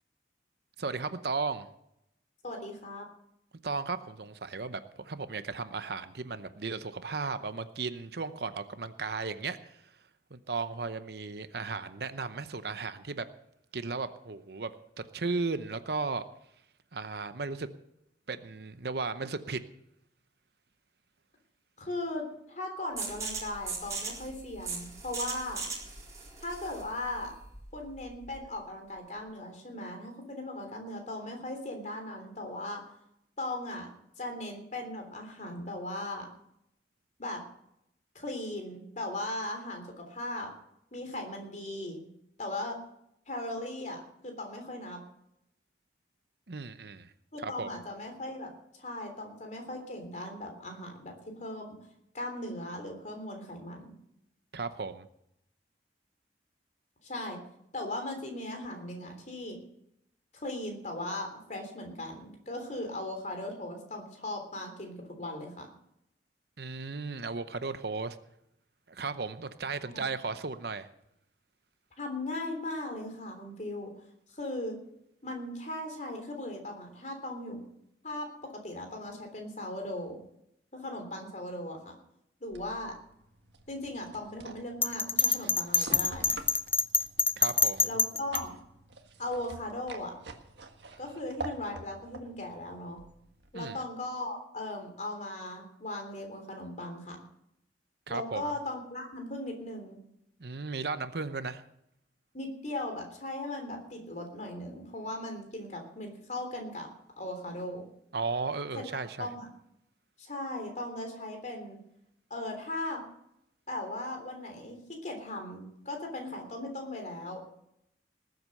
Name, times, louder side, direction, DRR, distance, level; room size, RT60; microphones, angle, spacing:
voice 1, 0.8-1.7 3.6-9.8 10.3-13.3 13.7-14.7 15.0-16.2 16.9-17.7 18.3-19.6 46.5-47.1 47.4-47.7 54.5-55.1 66.6-68.2 68.9-70.9 87.4-87.9 93.5-93.8 98.1-98.4 100.4-101.6 108.1-109.3, right 4 dB, 60° right, 12 dB, 0.8 m, -35 dB
voice 2, 2.4-3.1 21.8-25.6 26.4-27.3 27.7-32.8 33.4-33.9 34.2-36.3 37.2-37.4 38.1-40.5 40.9-42.0 42.4-42.8 43.3-45.0 47.3-51.8 52.1-53.9 57.0-57.4 57.7-59.6 60.3-65.7 69.9-70.1 72.0-73.9 74.4-74.8 75.2-77.6 78.0-80.2 80.7-81.9 82.4-82.9 83.7-86.3 87.8-88.5 89.2-90.1 91.0-93.0 93.5-97.2 98.1-100.0 102.3-106.9 107.2-107.8 108.8-109.5 110.2-111.8 112.3-113.0 113.7-117.4, left 1 dB, 40° left, 4 dB, 3.4 m, -38 dB
sound 1, 23.0-28.4, right 4 dB, 20° right, 4.0 m, -39 dB
sound 2, 82.5-93.6, right 3 dB, 75° right, 1.6 m, -46 dB
Bell, 84.8-88.4, left 5 dB, 10° left, 0.4 m, -26 dB
19.5 x 7.9 x 6.5 m, 0.77 s
head